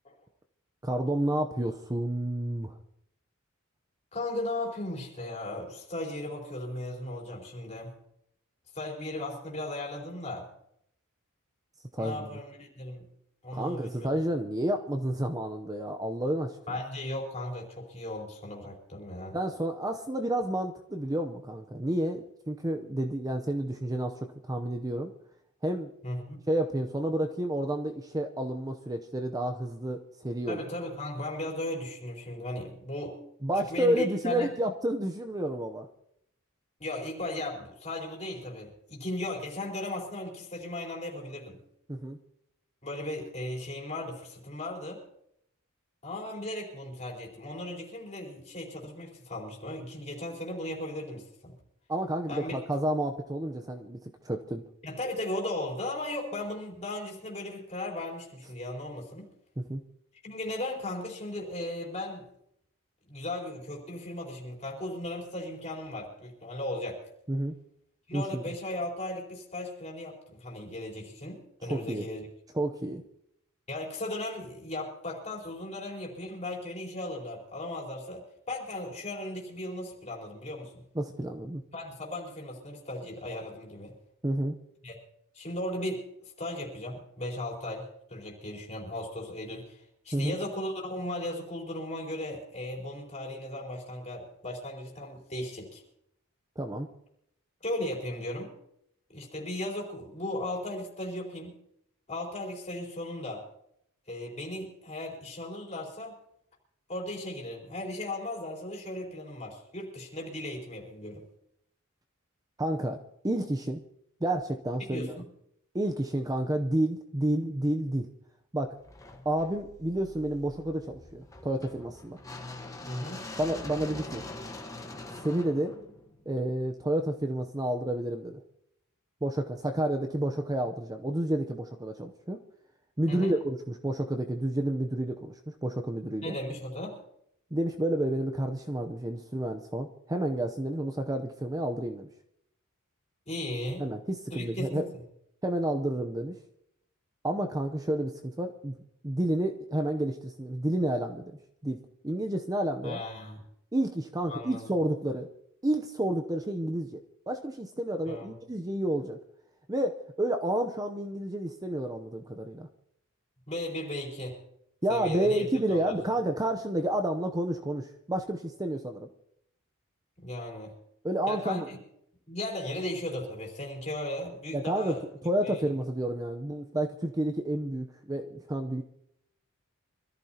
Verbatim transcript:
Kardom ne yapıyorsun? Kanka ne yapayım işte ya. Staj yeri bakıyordum, mezun olacağım şimdi. Staj bir yeri aslında biraz ayarladım da. Ne Staj mı? yaparım ne ederim onu Kanka bilmiyorum. stajları niye yapmadın zamanında ya? Allah'ın aşkına. Bence yok kanka, çok iyi oldu sonra bıraktım ya. Ben sonra aslında biraz mantıklı biliyor musun kanka? Niye? Çünkü dedi yani senin de düşünceni az çok tahmin ediyorum. Hem Hı hı. şey yapayım sonra bırakayım oradan da işe alınma süreçleri daha hızlı seri Tabii olur. tabii kanka, ben biraz da öyle düşündüm şimdi. Hani bu, çünkü Başta benim öyle bir düşünerek tane, yaptığını düşünmüyorum ama. ya ilk baş ya sadece bu değil tabii. İkinci yok. Geçen dönem aslında ben iki stajımı aynı anda yapabilirdim. Hı hı. Böyle bir e, şeyim vardı, fırsatım vardı. Ama ben bilerek bunu tercih ettim. Ondan öncekini bile şey çalışmak için salmıştım. Ama iki, geçen sene bunu yapabilirdim istesem. Ama kanka bir de Ben ka- bir, kaza muhabbeti olunca sen bir tık çöktün. ya tabii tabii o da oldu ama yok, ben bunun daha öncesinde böyle bir karar vermiştim, şimdi yalan olmasın. Hı hı. Çünkü neden kanka, şimdi e, ben güzel bir köklü bir firmada şimdi kanka uzun dönem staj imkanım var. Büyük ihtimalle olacak. Hı hı. Şimdi orada İnşallah. beş ay altı aylık bir staj planı yaptım hani gelecek için. Çok Önümüzdeki iyi. gelecek. Çok iyi. Yani kısa dönem yapmaktansa uzun dönem yapayım. Belki beni işe alırlar. Alamazlarsa. Ben kanka şu an önümdeki bir yıl nasıl planladım biliyor musun? Nasıl planladın? Ben Sabancı firmasında bir staj ayarladığım gibi. Hı hı. Şimdi orada bir staj yapacağım. beş altı ay sürecek diye düşünüyorum. Ağustos, Eylül. Hı İşte hı. yaz okulu durumum var. Yaz okulu durumuma göre e, bunun tarihi ne zaman başlangıç, başlangıcı tam değişecek. Tamam. Şöyle yapayım diyorum. İşte bir yaz okulu, bu altı aylık staj yapayım. altı aylık stajın sonunda e, beni eğer işe alırlarsa orada işe girerim. Eğer işe almazlarsa da şöyle bir planım var. Yurt dışında bir dil eğitimi yapayım diyorum. Kanka ilk işin gerçekten Ne söylüyorum. diyorsun? İlk işin kanka dil, dil, dil, dil. Bak abim biliyorsun benim Boşoka'da çalışıyor. Toyota firmasında. Hı hı. Bana, bana dedi ki seni dedi e, Toyota firmasına aldırabilirim dedi. Boşoka, Sakarya'daki Boşoka'ya aldıracağım. O Düzce'deki Boşoka'da çalışıyor. Hı Müdürüyle hı. konuşmuş. Boşoka'daki Düzce'nin müdürüyle konuşmuş. Boşoka Ne müdürüyle. demiş o da? Demiş böyle böyle benim bir kardeşim var demiş endüstri mühendisi falan. Hemen gelsin demiş onu Sakarya'daki firmaya aldırayım demiş. İyi. Hemen hiç sıkıntı Direkt yok. He- he- kesinsin. hemen aldırırım demiş. Ama kanka şöyle bir sıkıntı var. Dilini hemen geliştirsin demiş. Dili ne alemde demiş. Dil. İngilizcesi ne alemde ya? Ha, İlk iş kanka ilk anladım. sordukları ilk sordukları şey İngilizce. Başka bir şey istemiyor adam ya. Anladım. İngilizce iyi olacak. Ve öyle ağam şu an bir İngilizce de istemiyorlar anladığım kadarıyla. B bir B iki Ya seviyede B iki bile diyebiliriz ya. onları. Kanka karşındaki adamla konuş konuş. Başka bir şey istemiyor sanırım. Yani. Öyle ağam Ya şu kanka, an yerden yere değişiyordur tabii. Seninki öyle. ya Büyük kanka daha büyük Toyota bir. firması diyorum yani. Bu belki Türkiye'deki en büyük ve şu an büyük.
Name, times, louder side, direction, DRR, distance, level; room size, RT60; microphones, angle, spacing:
voice 1, 0.8-2.8 11.9-12.4 13.5-16.8 19.3-25.1 25.6-25.9 26.5-30.6 33.4-35.9 41.9-42.2 51.9-54.6 59.6-59.8 67.3-67.5 68.1-68.4 71.7-72.1 72.5-73.0 80.9-81.6 84.2-84.6 90.1-90.4 96.6-96.9 112.6-113.8 114.2-115.1 115.7-118.1 118.5-118.7 119.2-122.2 123.4-124.2 125.2-125.8 126.3-128.4 129.2-132.4 133.0-136.3 137.5-142.1 143.8-144.8 145.4-146.3 147.2-148.7 149.0-151.3 151.6-151.8 152.0-153.0 153.7-155.3 155.6-157.0 157.3-159.2 159.7-162.7 164.8-169.1 171.0-171.7 174.5-175.0 175.2-178.8, right 1 dB, 15° right, 6 dB, 0.7 m, -30 dB
voice 2, 4.1-7.9 8.7-10.5 12.0-13.1 13.4-14.1 16.7-19.4 26.0-26.4 30.5-33.2 33.7-34.5 36.8-41.6 42.8-45.0 46.0-51.6 52.3-52.6 54.8-59.3 60.2-62.2 63.1-67.0 68.1-72.3 73.7-80.8 81.7-83.9 84.8-85.0 85.3-86.0 86.4-95.8 97.6-98.5 99.1-101.6 102.1-103.4 104.1-106.2 106.9-111.2 114.9-115.2 122.8-123.3 133.1-133.4 136.2-137.0 143.3-143.8 144.3-144.9 152.8-153.4 154.3-154.7 158.1-158.3 163.5-164.4 164.9-166.0 170.2-170.7 171.3-171.8 172.3-175.0 175.4-175.6, left 1 dB, 30° left, -2 dB, 4.3 m, -36 dB
sound 1, 118.8-126.9, left 2 dB, 15° left, 1.2 m, -44 dB
25.0 x 14.0 x 2.9 m, 0.75 s
head